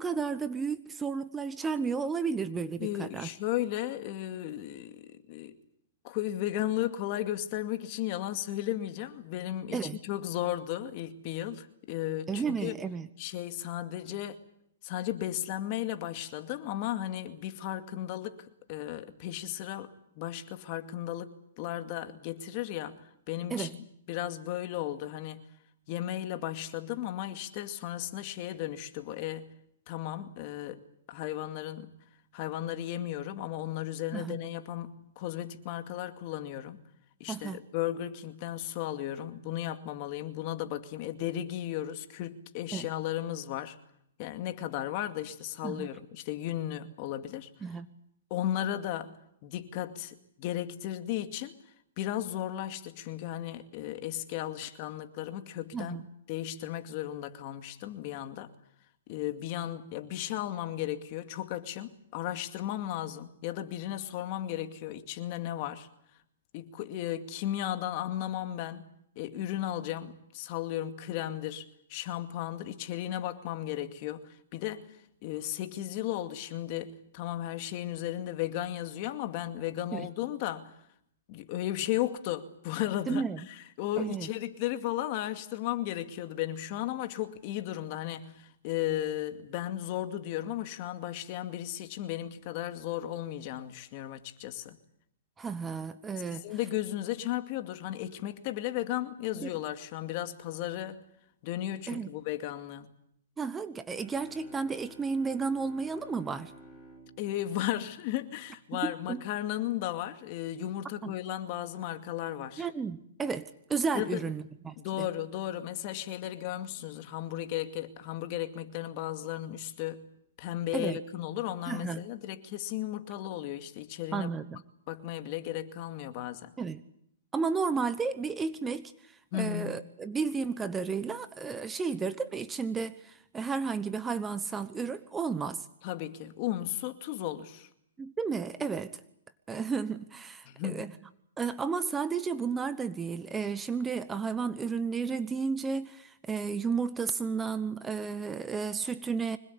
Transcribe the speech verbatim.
kadar da büyük zorluklar içermiyor olabilir böyle bir Ee, karar. şöyle e, ko- veganlığı kolay göstermek için yalan söylemeyeceğim. Benim için Evet, çok zordu ilk bir yıl. E, öyle mi? çünkü Evet. şey sadece sadece beslenmeyle başladım ama hani bir farkındalık e, peşi sıra başka farkındalıklar da getirir ya. Benim için Evet. biraz böyle oldu. Hani yemeğiyle başladım ama işte sonrasında şeye dönüştü bu. E, tamam, e, hayvanların hayvanları yemiyorum ama onlar üzerine Aha, deney yapan kozmetik markalar kullanıyorum. İşte aha. Burger King'den su alıyorum. Bunu yapmamalıyım. Buna da bakayım. E, deri giyiyoruz. Kürk Evet. eşyalarımız var. Yani ne kadar var da işte Aha, sallıyorum. İşte yünlü olabilir. aha. Onlara da dikkat gerektirdiği için biraz zorlaştı. Çünkü hani e, eski alışkanlıklarımı kökten Aha. değiştirmek zorunda kalmıştım bir anda. E, bir yan ya bir şey almam gerekiyor. Çok açım. Araştırmam lazım ya da birine sormam gerekiyor. İçinde ne var? E, ku- e, kimyadan anlamam ben. E, ürün alacağım. Sallıyorum kremdir, şampuandır. İçeriğine bakmam gerekiyor. Bir de e, sekiz yıl oldu şimdi. Tamam, her şeyin üzerinde vegan yazıyor ama ben vegan Evet. olduğumda öyle bir şey yoktu bu Değil arada. mi? O Evet. içerikleri falan araştırmam gerekiyordu benim şu an ama çok iyi durumda. Hani e, ben zordu diyorum ama şu an başlayan birisi için benimki kadar zor olmayacağını düşünüyorum açıkçası. Ha ha. Sizin de gözünüze çarpıyordur. Hani ekmekte bile vegan e, yazıyorlar şu an. Biraz pazarı dönüyor çünkü evet. bu veganlığın. Ha ha. Ge- Gerçekten de ekmeğin vegan olmayanı mı var? Ee, var. Var. Makarnanın da var. Ee, yumurta koyulan bazı markalar var. Hmm, evet, özel Ya da ürünler belki de. doğru, doğru. Mesela şeyleri görmüşsünüzdür. Hamburger, hamburger ekmeklerinin bazılarının üstü pembeye Evet. yakın olur. Onlar Ha ha. mesela direkt kesin yumurtalı oluyor. İşte içeriğine Anladım. bak- bakmaya bile gerek kalmıyor bazen. Evet. Ama normalde bir ekmek Hı hı. e, bildiğim kadarıyla e, şeydir değil mi? İçinde herhangi bir hayvansal ürün olmaz. Tabii ki. Un, su, tuz olur. Değil mi? Evet. Evet. E, Ama sadece bunlar da değil. E, Şimdi hayvan ürünleri deyince e, yumurtasından e, e, sütüne,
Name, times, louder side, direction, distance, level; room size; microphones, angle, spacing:
voice 1, 0.0-3.3 9.7-10.0 12.3-13.1 23.5-23.7 34.1-34.4 37.3-37.6 42.7-42.9 45.6-45.9 47.6-47.9 55.7-56.0 79.9-80.1 83.1-83.5 84.0-84.3 95.4-96.4 99.4-99.5 101.9-102.1 103.4-106.5 108.8-109.2 111.0-111.1 112.6-115.1 120.7-121.0 121.7-122.0 124.1-124.6 126.6-126.8 127.3-135.7 138.0-139.0 139.5-140.9 141.4-149.4, right 5 dB, 10° right, 1.0 m, -33 dB
voice 2, 2.8-5.6 6.0-12.7 13.2-14.4 14.8-25.4 25.9-29.5 29.9-30.8 31.1-31.9 32.3-36.8 37.2-43.8 44.2-47.5 48.3-51.6 52.0-58.5 59.1-65.9 66.5-74.9 75.2-80.7 81.3-94.8 96.3-101.0 101.4-102.9 107.2-112.6 113.9-114.2 114.8-120.1 120.4-124.3 124.9-126.5 129.3-129.8 135.8-137.7 140.5-140.9, left 13 dB, 40° left, 2.3 m, -35 dB
sound 1, 103.9-108.5, right 1 dB, 15° left, 6.4 m, -53 dB
25.5 x 20.0 x 8.5 m
hypercardioid pair, 145°, 0 cm